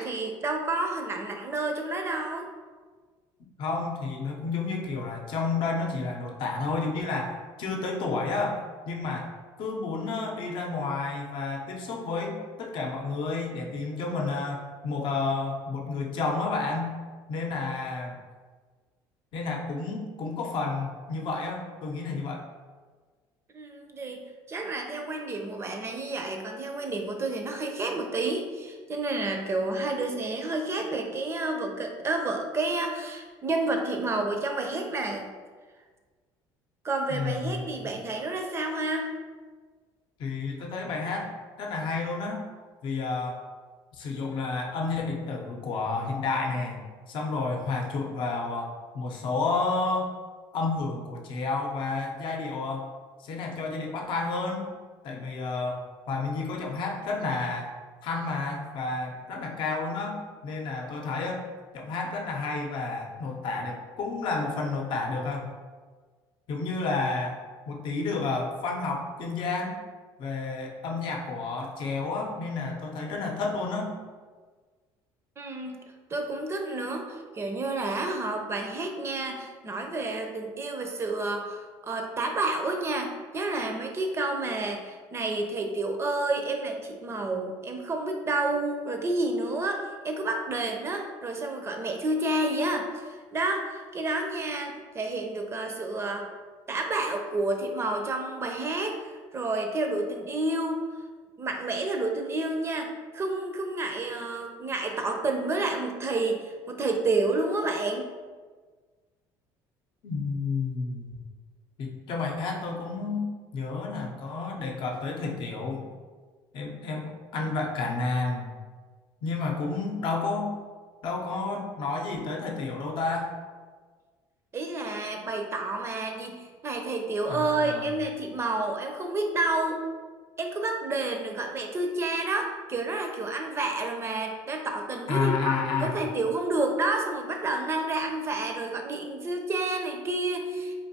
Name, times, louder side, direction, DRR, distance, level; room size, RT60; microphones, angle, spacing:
voice 1, 0.0-2.5 23.5-24.2 24.5-35.3 36.8-39.1 75.4-75.8 76.1-96.3 96.7-100.8 101.4-108.1 124.5-129.8 130.4-140.7, right 2 dB, 30° right, 4 dB, 0.6 m, -30 dB
voice 2, 3.6-7.3 7.6-9.3 9.6-16.9 17.3-18.2 19.3-22.4 37.1-37.8 40.2-41.3 41.6-42.4 42.8-43.4 43.9-50.1 50.5-52.9 53.2-54.7 55.0-55.8 56.1-57.7 58.0-61.5 61.7-65.5 66.5-67.4 67.7-69.8 70.2-73.9 110.0-111.1 111.8-115.9 116.5-118.5 119.2-120.6 121.0-123.3 127.3-127.9 135.1-136.0, left 3 dB, 60° left, 1 dB, 0.7 m, -31 dB
4.5 x 2.6 x 2.8 m, 1.5 s
supercardioid pair, 100°, 9 cm